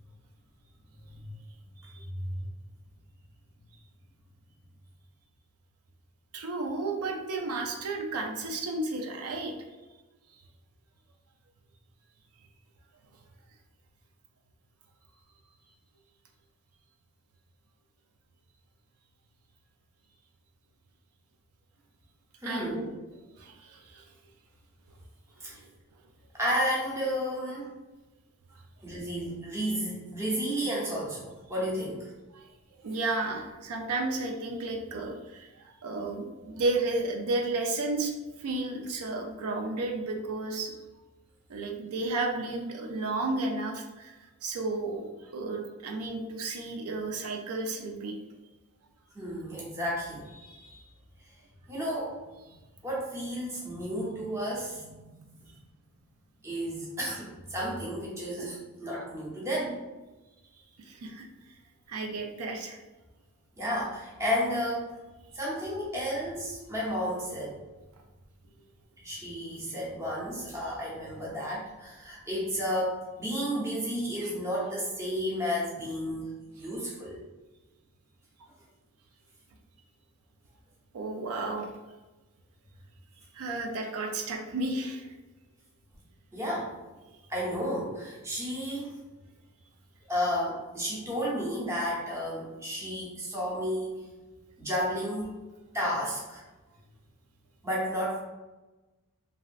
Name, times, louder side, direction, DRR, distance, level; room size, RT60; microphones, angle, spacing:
voice 1, 1.0-1.3 22.4-22.8 25.4-25.6 26.3-27.7 28.8-32.1 49.1-50.8 51.7-52.2 52.8-55.3 56.4-59.8 63.6-64.9 65.3-67.6 69.0-76.3 76.6-77.2 86.3-86.7 87.3-89.0 90.1-94.0 94.6-95.3 95.7-96.4 97.6-98.2, equal, 15° right, -5 dB, 0.7 m, -32 dB
voice 2, 6.3-9.7 22.4-22.9 23.4-24.0 32.3-32.5 32.8-38.1 38.4-40.7 41.5-44.2 44.4-48.2 60.8-61.3 61.9-62.8 74.2-74.3 80.9-81.7 83.3-85.2, right 2 dB, 80° right, 2 dB, 0.4 m, -33 dB
3.1 x 2.6 x 2.4 m, 1.1 s
head